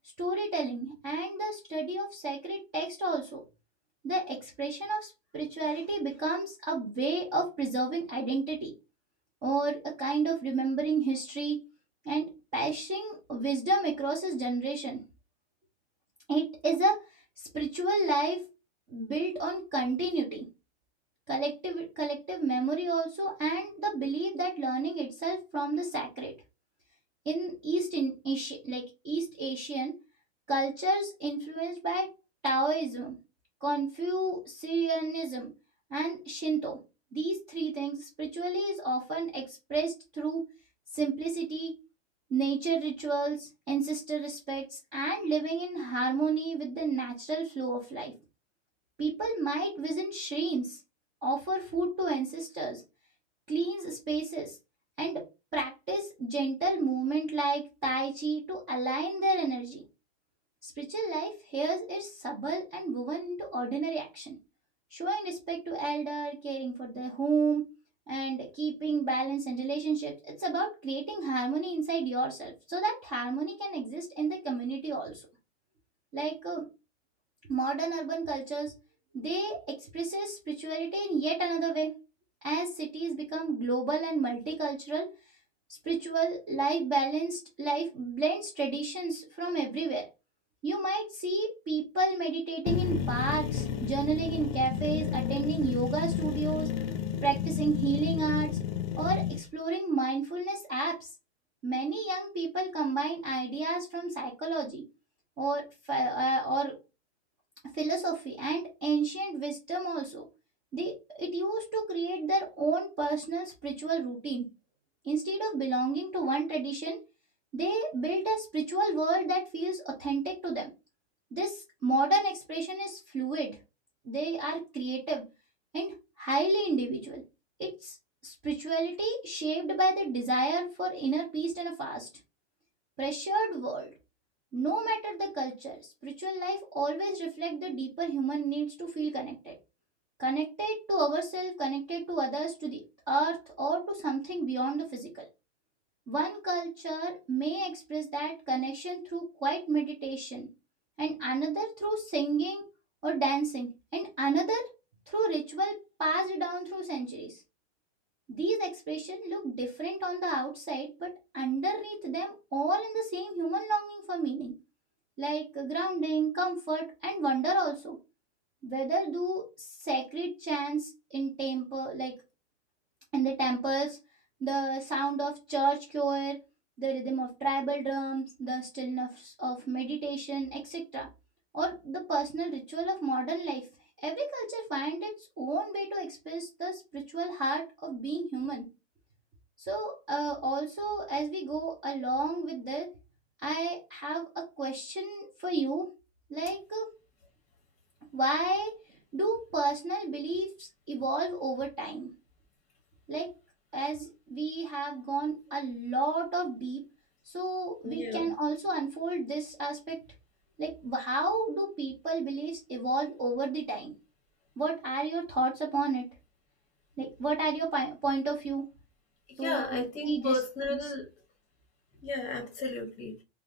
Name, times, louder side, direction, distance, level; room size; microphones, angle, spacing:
voice 1, 0.2-3.4 4.0-8.7 9.4-11.6 12.0-15.0 16.3-17.0 17.4-18.4 18.9-20.4 21.3-26.3 27.3-29.9 30.5-32.1 32.4-33.2 33.6-35.5 35.9-36.8 37.1-40.4 40.9-41.7 42.3-48.1 49.0-50.8 51.2-52.8 53.5-54.6 55.0-55.2 55.5-59.8 60.6-64.4 64.9-67.7 68.1-75.2 76.1-76.6 77.5-78.7 79.1-82.0 82.4-85.1 85.8-90.1 90.6-96.7 97.2-98.5 99.0-101.1 101.6-104.8 105.4-106.7 107.8-110.3 110.7-114.5 115.0-117.0 117.5-120.7 121.3-123.6 124.0-125.2 125.7-127.2 127.6-128.0 128.2-132.1 133.0-133.9 134.5-139.5 140.2-142.8 143.1-145.2 146.1-150.5 151.0-152.6 153.0-154.7 155.1-157.4 158.3-164.5 165.2-168.0 168.6-172.2 173.1-174.0 174.4-176.4 176.8-181.1 181.5-183.7 184.0-188.7 189.6-192.9 193.4-195.9 196.3-196.9 198.1-198.7 199.1-202.1 203.1-203.3 203.7-206.8 207.3-210.0 210.6-213.9 214.6-216.1 217.0-218.7 219.4-220.4 220.7-220.8, right 3 dB, 15° right, 0.3 m, -31 dB
sound 1, 92.7-99.4, left 8 dB, 55° left, 0.5 m, -31 dB
voice 2, 207.8-208.3 219.4-221.0 222.0-223.1, left 2 dB, 20° left, 0.8 m, -33 dB
3.2 x 2.2 x 2.4 m
hypercardioid pair, 150°, 35 cm